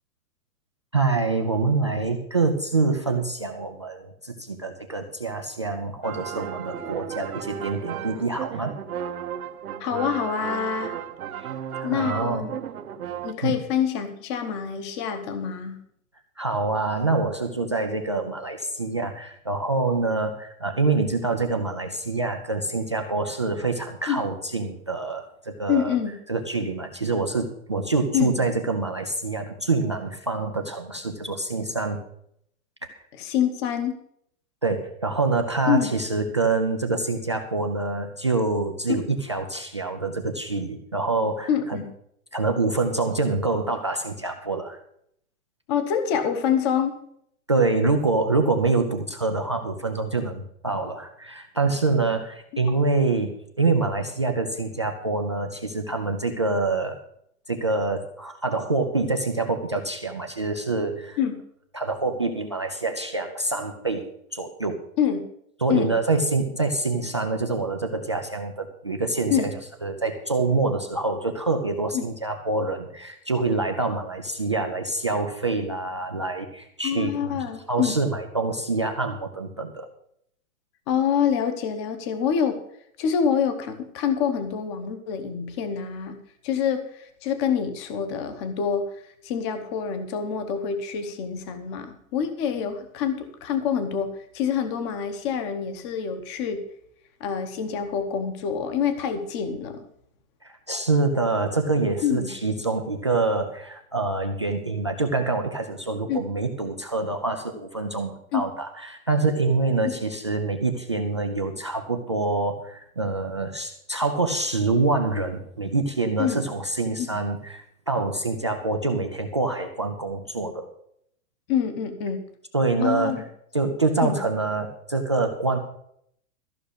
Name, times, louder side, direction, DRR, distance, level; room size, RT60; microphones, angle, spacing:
voice 1, 0.9-8.7 11.4-11.5 11.8-12.4 13.4-13.5 16.4-26.0 26.3-32.0 34.6-41.8 42.3-44.8 47.5-53.3 53.6-57.0 57.5-61.2 61.7-64.8 65.6-69.5 69.8-77.3 77.7-79.9 100.4-120.7 122.5-123.2 123.5-125.6, right 3 dB, 20° right, 3 dB, 0.4 m, -26 dB
sound 1, 6.0-13.3, right 9 dB, 90° right, 1.5 m, -34 dB
voice 2, 9.8-11.0 11.8-12.6 13.2-15.8 24.1-24.3 25.7-26.1 28.1-28.3 33.1-33.9 35.7-35.9 38.9-39.0 41.5-41.9 45.7-47.0 61.2-61.3 65.0-65.2 65.7-65.9 69.3-69.5 71.9-72.0 76.8-78.0 80.9-82.6 83.0-86.2 86.4-88.9 89.2-96.6 97.2-99.8 102.0-102.3 106.1-106.2 108.3-108.4 116.2-116.4 117.0-117.2 121.5-122.3 122.8-123.2 124.0-124.2, left 7 dB, 20° left, 9 dB, 0.9 m, -26 dB
14.0 x 6.1 x 8.0 m, 0.69 s
supercardioid pair, 180°, 42 cm